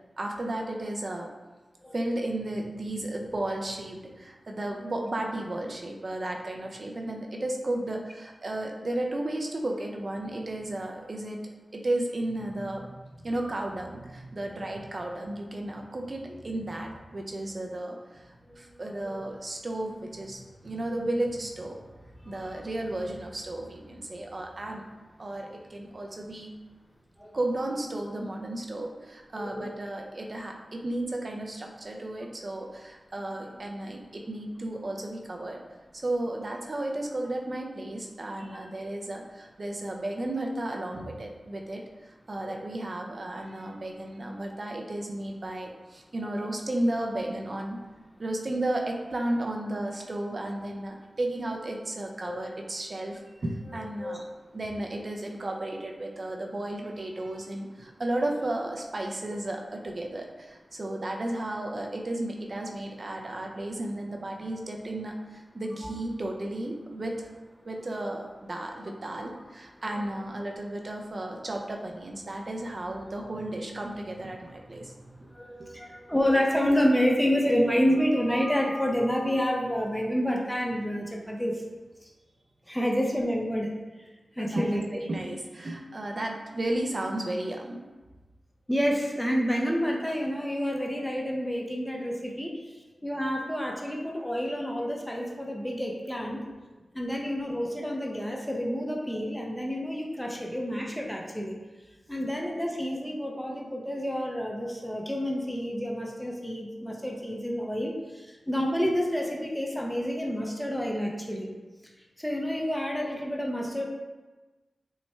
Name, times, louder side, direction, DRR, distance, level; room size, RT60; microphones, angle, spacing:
voice 1, 0.2-1.3 1.9-11.4 11.7-21.8 22.2-24.8 25.2-26.5 27.3-35.6 35.9-47.8 48.2-54.3 54.5-67.3 67.6-74.9 75.2-75.3 75.6-75.7 84.4-87.8, right 1 dB, 55° right, 1 dB, 0.6 m, -33 dB
voice 2, 22.3-22.6 27.2-27.3 29.4-29.7 38.5-38.6 42.4-42.7 46.2-46.5 52.2-52.4 54.0-54.2 60.9-61.2 65.7-65.9 67.9-68.1 68.7-68.8 75.3-81.6 82.7-84.1 84.4-85.0 88.7-92.5 93.0-96.4 96.9-101.6 102.1-111.5 112.2-113.9, equal, 5° left, 0 dB, 0.6 m, -29 dB
5.5 x 2.2 x 3.3 m, 1.2 s
cardioid pair, 45°, 0 cm